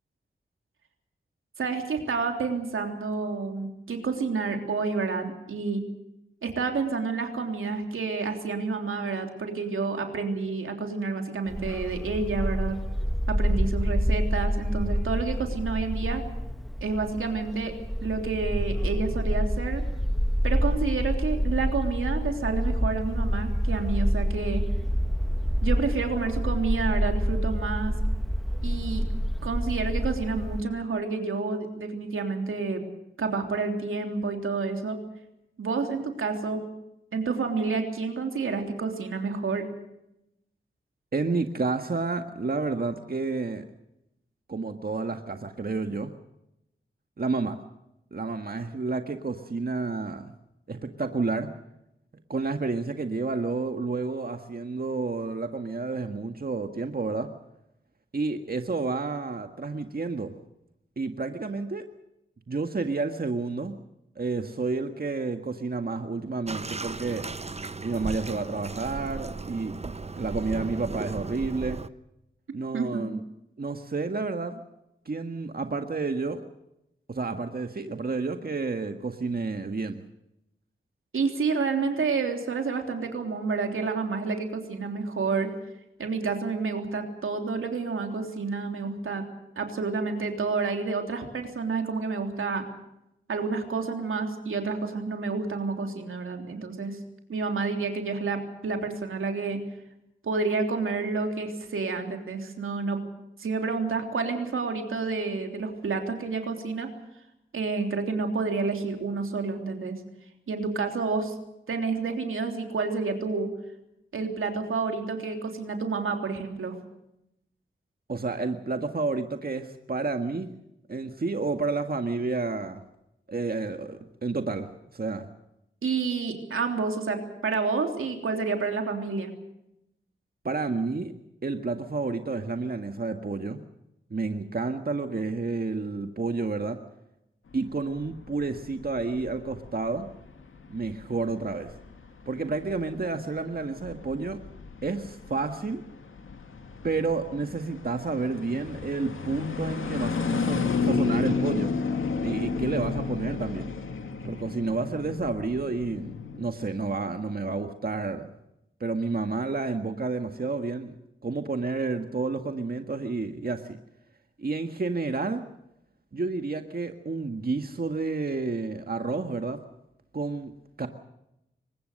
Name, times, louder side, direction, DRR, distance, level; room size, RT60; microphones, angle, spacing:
voice 1, 1.6-5.8 6.4-12.8 13.3-16.2 16.8-17.7 18.0-19.8 20.4-24.6 25.6-27.9 28.6-29.1 29.4-32.8 33.2-35.0 35.6-36.6 37.1-39.7 72.5-73.0 81.1-85.5 86.0-89.2 89.5-92.6 93.3-97.0 97.3-99.6 100.2-103.0 103.4-106.9 107.5-110.0 110.5-111.3 111.7-113.5 114.1-116.8 125.8-129.3, right 4 dB, 85° right, 4 dB, 3.3 m, -29 dB
Bark, 11.5-30.6, equal, ahead, 1.8 m, -27 dB
voice 2, 41.1-43.6 44.5-46.1 47.2-47.6 48.1-50.3 50.7-51.5 52.3-57.3 58.1-60.3 61.0-61.8 62.5-63.7 64.1-67.2 67.8-69.7 70.2-71.8 72.5-73.2 73.6-74.6 75.0-76.4 77.1-80.0 118.1-120.5 120.9-122.8 123.3-125.3 130.4-131.1 131.4-133.6 134.1-136.8 137.5-140.1 140.7-141.7 142.2-144.4 144.8-145.8 146.8-151.7 152.2-153.7 154.2-158.3 158.8-160.9 161.2-163.8 164.4-165.4 166.1-169.6 170.1-170.5 170.8-170.9, right 3 dB, 45° right, 6 dB, 1.7 m, -30 dB
Bathtub (filling or washing), 66.5-71.9, right 3 dB, 30° right, 1.0 m, -36 dB
sound 1, 137.5-156.5, left 5 dB, 80° left, 2.4 m, -33 dB
23.5 x 20.0 x 6.6 m, 0.84 s
cardioid pair, 40°, 21 cm